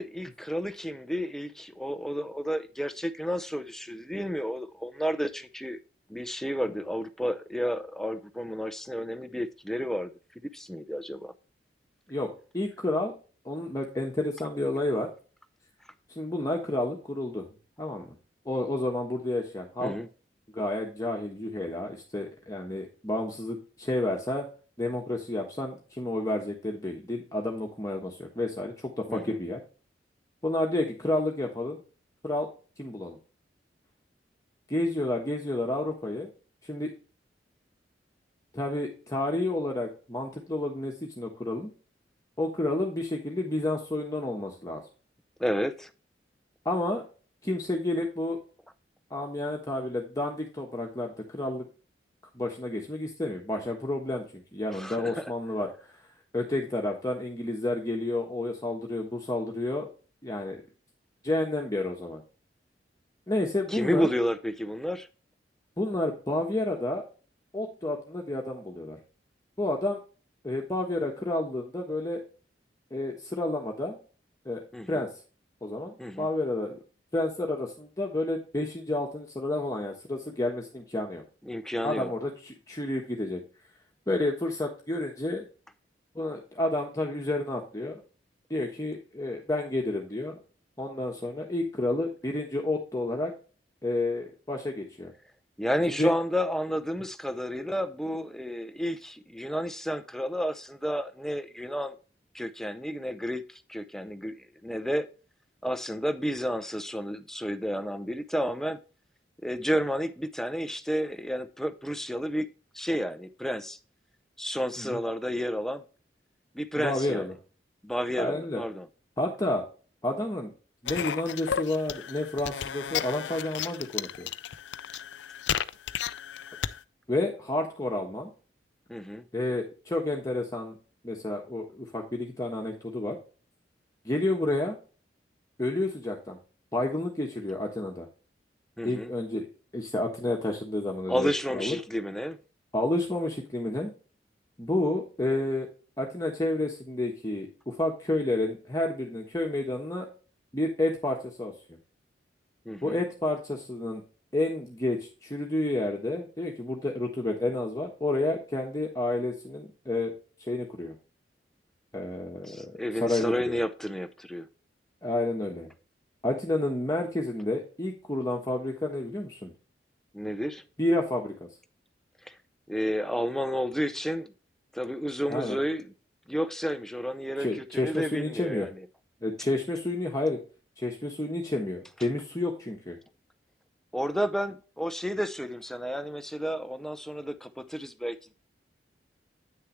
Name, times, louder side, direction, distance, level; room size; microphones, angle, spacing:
voice 1, 0.0-5.8 6.1-10.1 10.4-11.3 19.8-20.1 29.1-29.4 45.4-45.9 54.7-55.3 63.7-65.1 74.7-75.0 76.0-76.3 81.4-82.1 95.6-101.9 102.3-105.1 105.6-108.8 109.4-113.8 114.4-115.8 116.5-117.3 117.8-118.9 128.9-129.2 138.8-139.1 141.1-142.4 152.7-153.0 162.4-164.5 170.1-170.6 172.2-172.4 172.7-174.3 174.7-175.9 176.3-178.9 183.9-188.3, equal, 5° left, 0.6 m, -31 dB
voice 2, 12.5-13.1 13.4-15.1 16.1-17.5 17.8-18.1 18.4-19.9 20.5-24.4 24.8-29.6 30.4-31.8 32.2-32.5 32.8-33.2 34.7-36.3 36.6-36.9 38.5-41.7 42.4-44.8 46.6-47.0 47.4-48.4 49.1-51.6 52.3-55.7 56.3-59.9 60.2-60.6 61.2-62.2 63.3-64.1 65.8-67.0 67.5-69.0 69.6-70.0 70.4-72.2 72.9-74.0 74.4-74.6 74.9-75.1 75.6-76.8 77.1-81.2 81.8-83.4 84.1-85.5 86.1-88.0 88.5-90.4 90.8-93.3 93.8-95.1 95.9-96.1 114.8-115.0 116.8-117.3 118.2-118.6 119.2-119.6 120.0-120.5 120.8-124.3 127.1-128.3 129.3-130.7 131.0-133.2 134.0-134.8 135.6-136.4 136.7-138.0 138.8-139.5 139.7-141.8 142.7-143.9 144.6-145.7 146.0-150.1 150.5-151.8 152.8-154.0 154.3-160.1 160.5-160.9 161.9-162.7 163.0-163.6 165.0-165.7 166.2-169.5 170.8-171.5 175.3-175.6 177.4-178.7 179.2-180.4 180.8-183.0, left 1 dB, 20° left, 1.3 m, -30 dB
sound 1, 120.9-126.8, left 9 dB, 85° left, 0.4 m, -33 dB
9.3 x 6.6 x 3.2 m
head